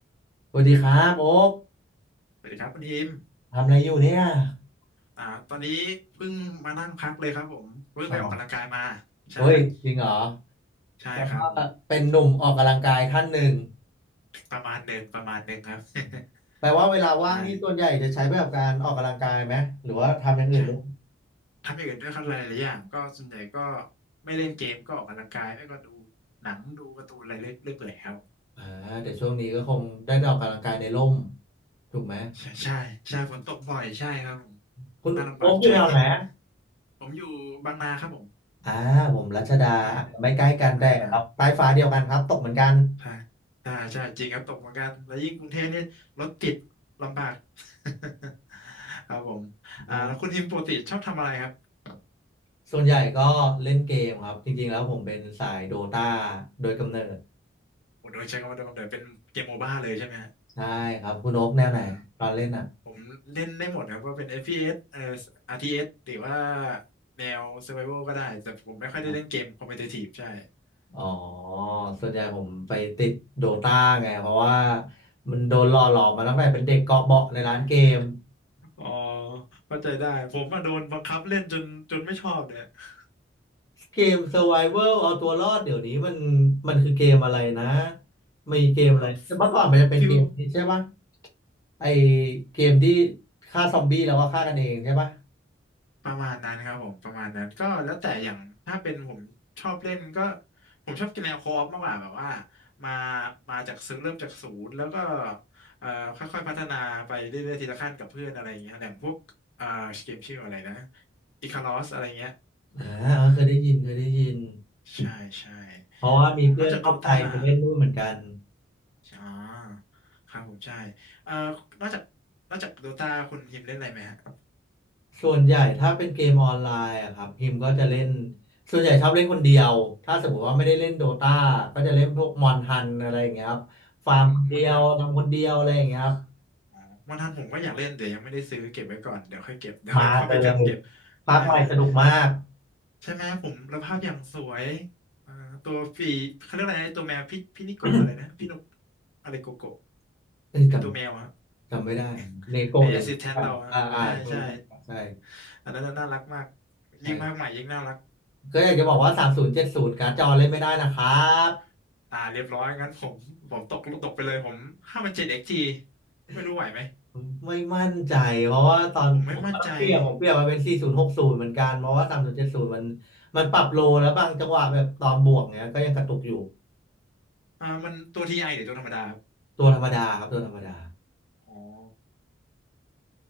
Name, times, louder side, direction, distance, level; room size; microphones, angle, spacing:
voice 1, 0.5-1.6 3.5-4.5 8.1-8.3 9.4-10.3 11.2-13.7 16.6-20.8 28.6-31.3 31.9-32.3 35.0-36.3 38.6-43.0 49.9-50.1 52.7-57.2 60.6-61.9 62.2-62.7 70.9-74.9 75.3-78.1 83.9-88.0 88.5-90.9 91.8-93.1 93.5-95.1 112.7-114.5 116.0-118.3 125.2-128.3 128.7-133.6 134.1-136.2 139.9-140.7 141.3-142.4 147.8-148.1 150.5-150.9 151.7-153.1 153.3-154.5 154.9-155.1 157.0-157.2 158.5-161.6 166.3-166.5 167.1-173.0 173.3-176.5 179.6-180.9, equal, 15° left, 0.8 m, -21 dB
voice 2, 2.4-3.2 5.2-9.6 11.0-11.6 14.5-16.2 17.3-17.5 20.5-20.7 21.6-23.9 24.2-26.1 26.4-28.2 32.3-34.5 35.2-35.9 37.0-38.3 39.8-40.0 41.0-41.2 43.0-43.2 43.6-46.5 47.0-47.8 48.0-51.5 58.0-60.3 61.7-61.9 62.9-66.8 67.2-70.4 77.8-78.0 78.8-79.4 79.7-83.0 88.9-89.1 90.0-90.3 96.0-100.4 100.6-109.1 109.6-110.9 111.4-112.3 114.9-116.1 116.4-117.4 119.0-119.8 120.3-122.0 122.5-124.1 134.1-134.9 136.7-140.8 141.3-141.6 143.0-144.8 145.3-148.6 149.2-149.7 150.8-151.3 151.9-153.7 154.0-154.6 155.2-156.4 157.0-157.9 162.1-165.8 166.3-166.9 169.1-170.0 177.6-179.1 181.5-181.9, left 2 dB, 80° left, 0.9 m, -33 dB
2.2 x 2.1 x 2.6 m
head